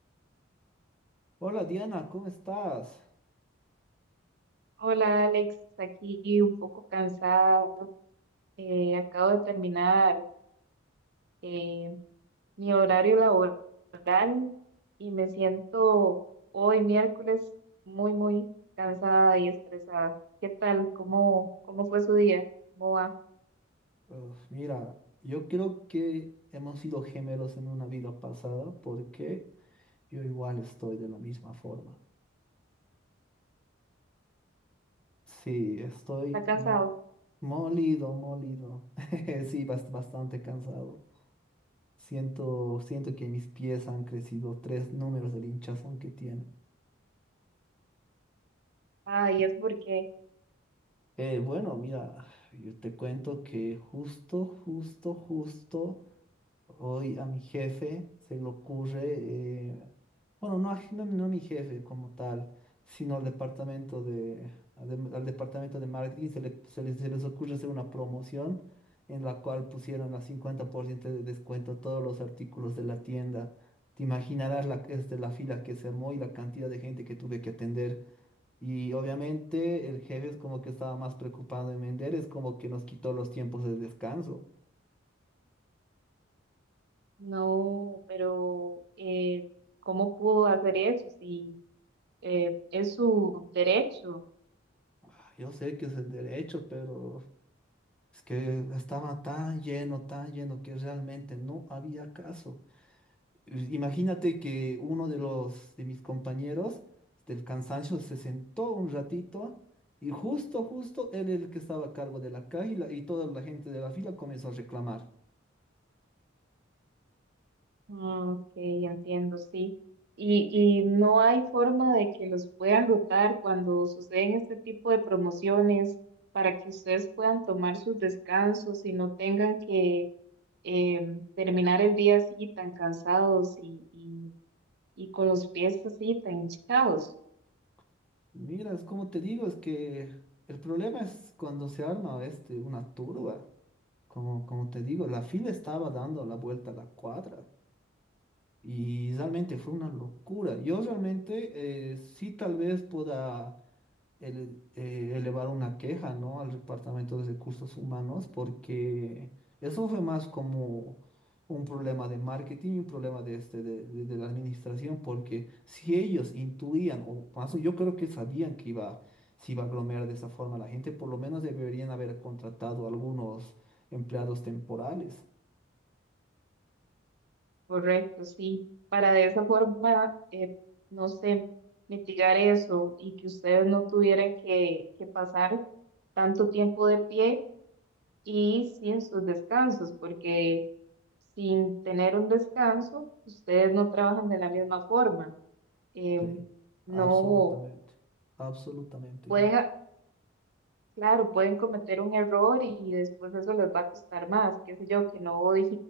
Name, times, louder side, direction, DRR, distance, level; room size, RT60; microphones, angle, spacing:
voice 1, 1.4-3.0 24.1-25.0 25.2-29.4 30.1-32.0 35.3-36.8 37.4-41.0 42.0-46.5 51.2-56.0 56.7-59.9 60.4-62.5 62.9-68.6 69.1-73.5 74.0-78.0 78.6-84.4 95.1-97.2 98.3-102.9 103.5-106.8 107.3-109.5 110.0-115.0 138.3-140.2 140.5-143.4 144.1-147.4 148.6-153.5 154.2-159.3 159.6-161.0 161.5-169.0 169.4-173.5 173.9-175.2 196.2-196.4 196.9-197.8 198.4-199.5, equal, 5° left, 2 dB, 0.8 m, -35 dB
voice 2, 4.8-5.5 5.8-7.9 8.6-10.2 11.4-12.0 12.6-13.5 14.1-14.5 15.0-16.2 16.5-17.4 17.9-18.5 18.8-20.1 20.4-22.4 22.8-23.1 36.5-36.9 49.1-50.0 87.2-89.4 89.9-91.0 91.2-91.5 92.2-94.2 117.9-119.7 120.2-125.9 126.3-130.1 130.6-134.3 135.0-137.1 177.7-178.6 178.9-180.5 180.9-181.4 181.9-184.8 185.1-185.6 186.2-187.4 188.3-190.6 191.4-193.0 193.5-195.3 196.0-196.4 196.9-197.5 199.3-199.7 201.0-203.9 204.1-205.8, right 4 dB, 55° right, 8 dB, 0.6 m, -26 dB
11.5 x 5.3 x 2.8 m, 0.71 s
head